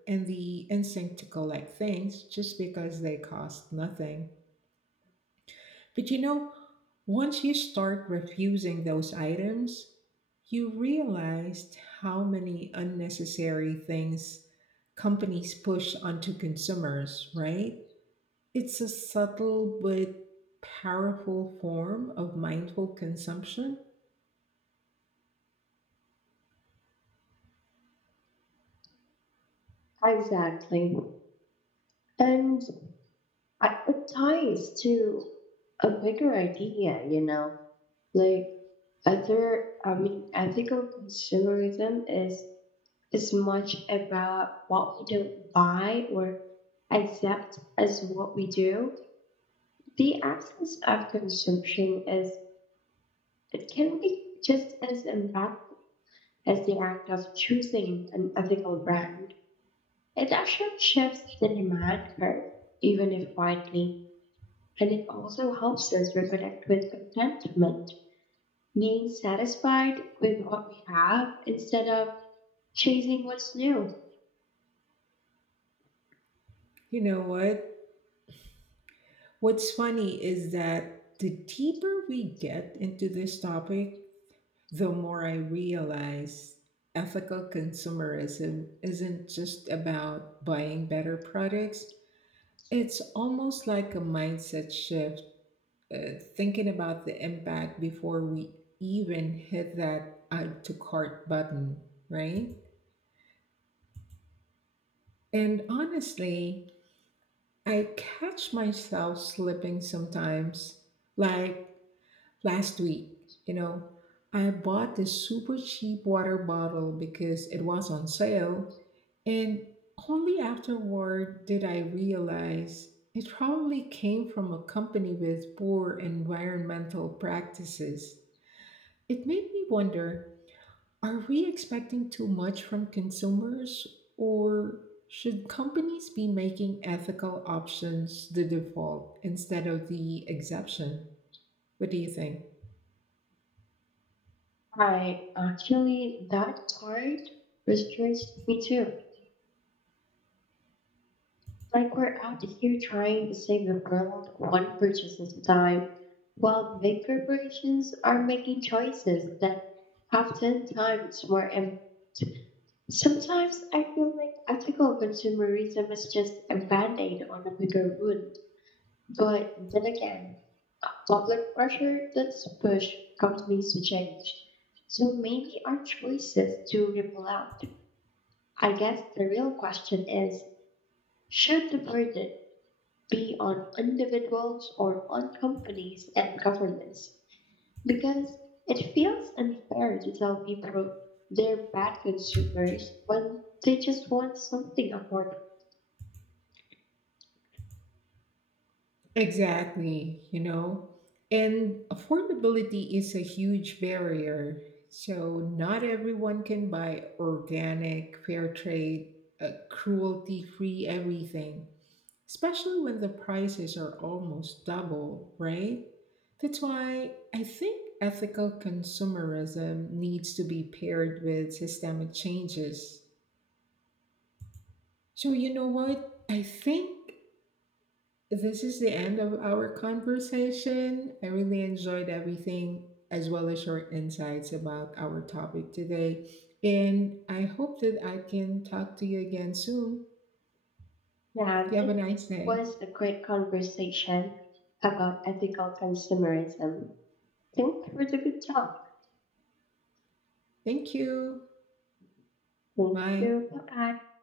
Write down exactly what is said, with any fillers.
and the instinct to collect things just because they cost nothing. But you know, once you start refusing those items, you realized how many unnecessary things companies push onto consumers, right? It's a subtle but powerful form of mindful consumption. Exactly. And I, it ties to a bigger idea, you know, like other, I mean, ethical consumerism is as much about what we don't buy or accept as what we do. The absence of consumption is, it can be just as impactful as the act of choosing an ethical brand. It actually shifts the demand curve, even if quietly, and it also helps us reconnect with contentment, being satisfied with what we have instead of chasing what's new. You know what? What's funny is that the deeper we get into this topic, the more I realize ethical consumerism isn't just about buying better products. It's almost like a mindset shift, uh, thinking about the impact before we even hit that add to cart button, right? And honestly, I catch myself slipping sometimes. Like last week, you know, I bought this super cheap water bottle because it was on sale, and only afterward did I realize it probably came from a company with poor environmental practices. It made me wonder, are we expecting too much from consumers, or should companies be making ethical options the default instead of the exception? What do you think? Right, actually, that part frustrates me too. Like we're out here trying to save the world one purchase at a time, while big corporations are making choices that have ten times more impact. Sometimes I feel like ethical consumerism is just a band aid on a bigger wound. But then again, public pressure does push companies to change. So maybe our choices do ripple out. I guess the real question is, should the burden be on individuals or on companies and governments? Because it feels unfair to tell people they're bad consumers when they just want something affordable. Exactly, you know. And affordability is a huge barrier. So not everyone can buy organic, fair trade, uh, cruelty free everything, especially when the prices are almost double, right? That's why I think ethical consumerism needs to be paired with systemic changes. So, you know what? I think this is the end of our conversation. I really enjoyed everything as well as your insights about our topic today. And I hope that I can talk to you again soon. Yeah, You have a this nice day. was a great conversation about ethical consumerism. I think it was a good talk. Thank you. Thank Bye. you. Bye bye.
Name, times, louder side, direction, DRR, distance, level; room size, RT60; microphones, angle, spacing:
voice 1, 0.1-4.3 5.5-6.7 7.1-9.8 10.5-14.4 15.0-17.8 18.5-20.1 20.6-23.8 76.9-77.6 78.3-78.4 79.4-80.9 81.2-84.0 84.7-86.5 86.9-91.8 92.7-95.1 95.9-98.5 98.8-100.0 100.3-101.8 102.1-102.6 105.3-106.6 107.7-110.7 111.2-111.6 112.4-113.0 113.5-113.8 114.3-118.7 119.3-119.7 120.0-122.9 123.1-128.1 128.5-130.2 130.5-130.7 131.0-133.9 134.2-134.8 135.1-141.1 141.8-142.4 192.3-192.8 199.2-200.9 201.3-204.6 204.9-209.0 209.4-211.6 212.3-215.8 216.4-223.0 225.2-226.0 226.3-226.9 228.3-232.8 233.1-240.0 241.7-242.6 250.7-251.4 252.9-253.4, right 2 dB, 35° right, 7 dB, 0.5 m, -31 dB
voice 2, 30.0-31.1 32.2-32.9 33.6-35.2 35.8-37.5 38.1-38.4 39.0-42.3 43.1-45.3 45.5-46.3 46.9-47.4 47.8-48.9 50.0-52.3 53.7-54.1 54.4-55.5 56.5-59.3 60.2-61.1 61.4-62.4 62.8-63.9 64.8-67.8 68.7-69.9 70.2-70.6 70.9-72.1 72.8-73.9 144.7-146.5 146.8-147.2 147.7-148.9 151.7-155.8 156.4-159.6 160.1-161.7 162.1-162.3 162.9-168.3 169.1-170.3 170.8-174.3 174.9-177.5 178.6-180.4 181.3-182.3 183.1-187.1 187.8-188.3 188.7-190.9 191.3-195.3 241.3-241.7 242.5-242.7 242.9-244.3 244.8-246.9 247.6-248.7 252.8-252.9 253.2-253.9, left 2 dB, 25° left, 6 dB, 0.6 m, -28 dB
7.4 x 5.2 x 6.5 m, 0.76 s
head